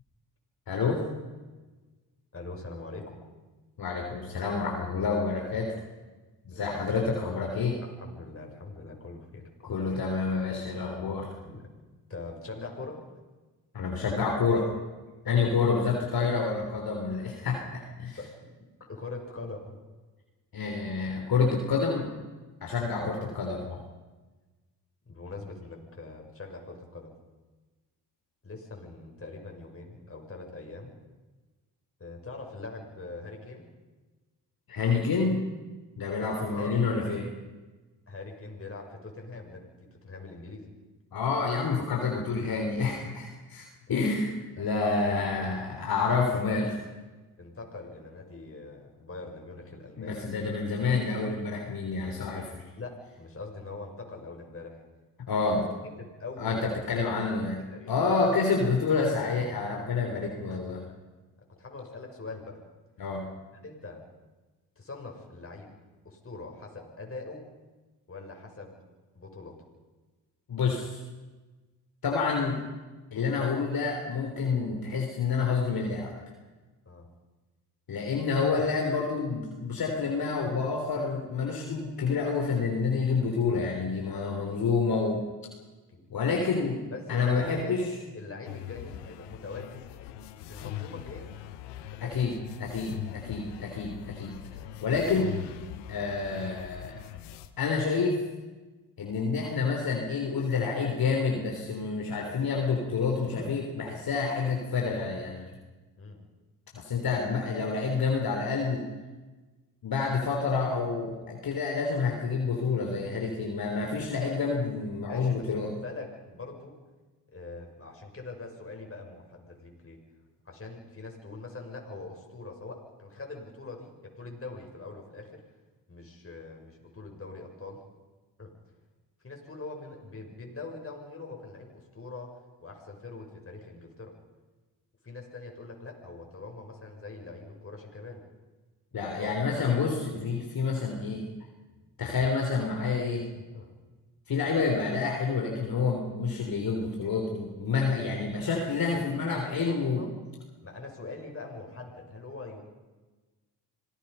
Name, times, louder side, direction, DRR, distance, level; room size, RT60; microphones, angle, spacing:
voice 1, 0.7-1.0 3.8-5.8 6.5-7.8 9.6-11.3 13.7-14.7 15.3-18.2 20.5-22.1 22.6-23.8 34.7-35.4 36.0-37.3 41.1-46.7 50.0-52.6 55.2-55.7 56.4-57.6 57.9-60.8 63.0-63.3 70.5-71.0 72.0-72.6 73.1-76.2 77.9-85.2 86.1-86.8 87.1-87.9 92.0-92.3 92.6-94.4 94.8-95.4 95.9-97.0 97.6-98.2 99.0-105.5 106.7-108.8 109.8-115.7 138.9-141.3 142.0-143.3 144.3-150.1, left 4 dB, 60° left, 1 dB, 3.5 m, -28 dB
voice 2, 2.3-3.2 6.5-6.9 7.8-10.0 11.4-11.6 12.1-13.0 18.2-18.5 18.8-19.8 23.0-23.3 25.0-27.1 28.4-30.9 32.0-33.7 36.5-37.0 38.1-40.7 44.6-44.7 45.0-45.5 46.1-46.7 47.4-50.2 52.7-54.8 55.5-55.7 56.0-57.3 57.7-57.9 60.5-60.6 61.6-62.6 63.5-64.0 64.8-65.7 66.0-67.5 68.1-68.7 69.1-69.6 76.8-77.1 78.5-78.7 84.5-84.6 85.9-86.0 86.9-89.9 90.5-91.3 91.9-92.3 102.1-102.3 103.3-103.5 106.0-106.2 115.0-116.8 117.3-120.0 120.4-125.4 125.9-127.8 128.4-128.5 129.2-134.1 135.0-138.2 138.9-139.9 141.7-141.8 143.5-143.7 148.9-150.1 150.6-152.6, left 3 dB, 35° left, 1 dB, 6.5 m, -42 dB
sound 1, 88.5-97.5, left 12 dB, 85° left, 1.2 m, -42 dB
26.5 x 18.5 x 5.6 m, 1.2 s
supercardioid pair, 55°, 41 cm